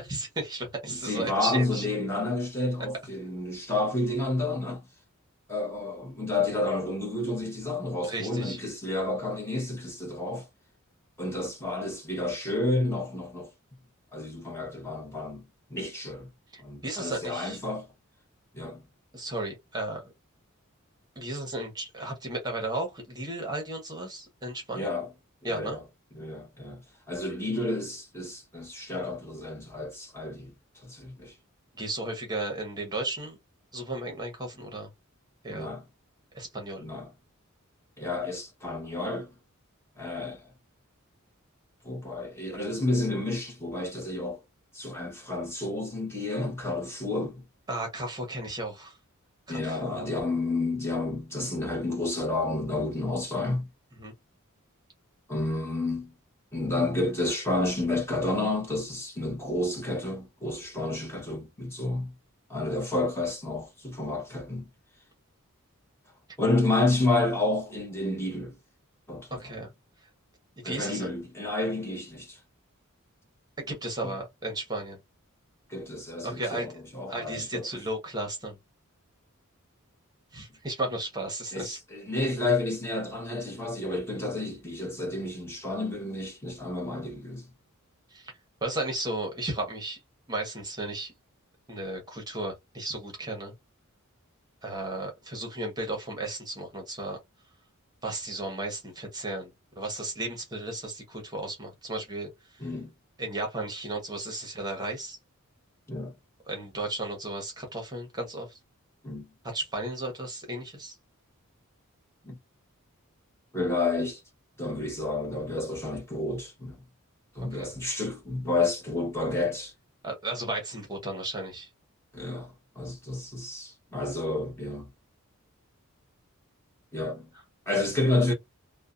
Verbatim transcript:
Ich weiß, Die solche waren so Schäfchen. nebeneinander gestellt auf den Statue-Dingern da, ne? Äh, äh, und da hat jeder dann rumgewühlt und sich die Sachen rausgeholt. Wenn die Richtig. Kiste leer war, kam die nächste Kiste drauf. Und das war alles weder schön noch, noch, noch. Also die Supermärkte waren, waren nicht schön. Wie Und ist das alles sehr eigentlich? einfach. Ja. Sorry. Äh, wie ist das denn? Habt ihr mittlerweile auch Lidl, Aldi und sowas in Spanien? Ja, Ja, ja, ne? ja, ja, ja. ja. Also Lidl ist, ist, ist stärker präsent als Aldi tatsächlich. Gehst du häufiger in den deutschen Supermärkten einkaufen oder eher Nein, Espanol? nein. Ja, Espanol. Äh, wobei, eh, das ist ein bisschen gemischt, wobei ich tatsächlich auch zu einem Franzosen gehe, Carrefour. Ah, Carrefour kenne ich auch. Ja, Carrefour. die haben, die haben, das sind halt ein großer Laden mit einer guten Auswahl. Mhm. Ähm, Und dann gibt es spanischen Mercadona, das ist eine große Kette, große spanische Kette mit so einer der erfolgreichsten auch Supermarktketten. Und manchmal auch in den Lidl. Dort. Okay. Wie ist es? Lidl, in Aldi gehe ich nicht. Gibt es aber in Spanien. Gibt es, ja, es gibt Okay, ja, Aldi, glaub ich, auch Aldi Aldi, ist dir zu glaub low ich. class dann. Ich mach nur Spaß, ist nicht. Ist, nee, vielleicht, wenn ich es näher dran hätte, ich weiß nicht, aber ich bin tatsächlich, wie ich jetzt, seitdem ich in Spanien bin, nicht, nicht einmal im Aldi gewesen. Was ist eigentlich so, ich frage mich meistens, wenn ich eine Kultur nicht so gut kenne, äh, versuche mir ein Bild auch vom Essen zu machen, und zwar, was die so am meisten verzehren. Oder was das Lebensmittel ist, das die Kultur ausmacht. Zum Beispiel Hm. in Japan, China und sowas ist es ja der Reis. Ja. In Deutschland und sowas Kartoffeln ganz oft. Hm. Hat Spanien so etwas Ähnliches? Vielleicht, dann würde ich sagen, dann wäre es wahrscheinlich Brot. Ja. Dann wäre es ein Stück Weißbrot, Baguette. A- Also Weizenbrot dann wahrscheinlich. Ja, also das ist, also ja, ja. Also es gibt natürlich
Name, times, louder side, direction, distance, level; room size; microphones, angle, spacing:
voice 1, 0.0-1.9 8.0-8.6 16.5-17.6 19.1-20.1 21.2-24.9 25.4-25.8 31.7-33.4 33.7-34.9 35.4-35.7 36.3-36.8 47.7-49.0 49.5-50.1 54.0-54.1 69.3-69.7 70.6-71.1 73.6-75.0 76.2-76.7 77.1-78.6 80.3-81.8 88.1-88.3 88.6-90.0 90.3-91.1 91.7-93.5 94.6-97.2 98.0-99.5 99.8-102.7 103.2-105.2 106.5-108.5 109.4-111.0 117.5-117.7 120.0-121.7, right 2 dB, 20° right, 0.8 m, -34 dB
voice 2, 0.9-4.8 5.5-10.5 11.2-13.5 14.1-16.3 16.6-17.9 18.5-18.8 24.7-25.1 25.4-25.8 26.1-31.4 35.5-35.8 36.8-37.1 38.0-39.3 40.0-40.4 41.8-44.4 44.7-47.4 49.5-53.7 55.3-56.1 56.5-62.1 62.5-64.7 66.4-68.6 69.1-69.6 70.6-72.4 74.0-74.1 75.7-77.8 81.5-87.5 102.6-102.9 105.9-106.1 109.0-109.3 112.2-112.4 113.5-114.2 114.6-116.8 117.3-119.7 122.1-124.9 126.9-127.3 127.7-128.3, left 2 dB, 10° left, 0.9 m, -30 dB
2.6 x 2.1 x 2.4 m
head